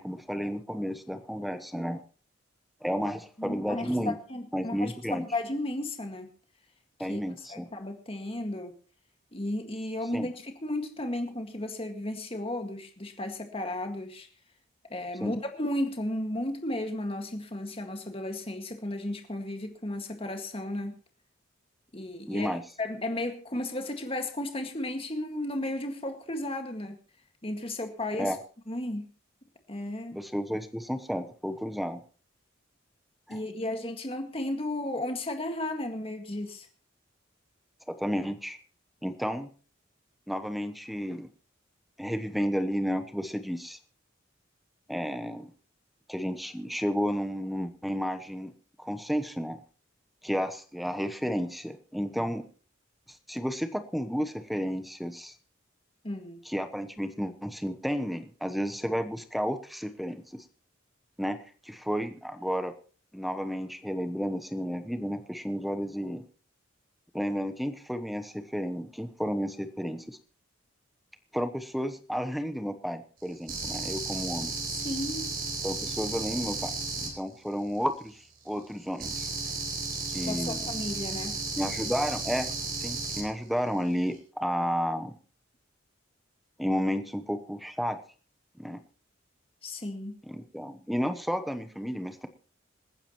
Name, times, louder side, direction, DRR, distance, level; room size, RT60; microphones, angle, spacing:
voice 1, 0.0-2.0 2.8-4.2 4.5-5.2 7.0-7.7 10.1-10.3 15.2-15.3 22.3-22.6 28.2-28.4 30.1-32.0 33.3-33.4 37.9-38.6 39.0-39.5 40.3-41.3 42.0-43.8 44.9-45.5 46.1-48.5 48.8-49.6 50.2-52.4 53.3-55.3 56.4-60.4 61.2-61.4 61.6-62.7 63.1-66.2 67.1-70.2 71.3-74.5 75.6-79.3 80.1-80.7 81.6-85.2 86.6-88.0 88.6-88.8 90.2-92.3, equal, ahead, 9 dB, 0.9 m, -32 dB
voice 2, 3.4-6.3 7.1-8.7 9.3-14.3 14.9-20.9 21.9-27.0 27.4-28.3 28.7-29.1 29.7-30.2 33.3-36.7 56.0-56.4 74.7-75.3 80.3-81.4 89.6-90.2, left 1 dB, 30° left, 5 dB, 1.8 m, -34 dB
sound 1, 73.5-77.1 79.0-83.2, right 3 dB, 45° right, 4.2 m, -34 dB
26.5 x 9.9 x 3.0 m, 0.40 s
head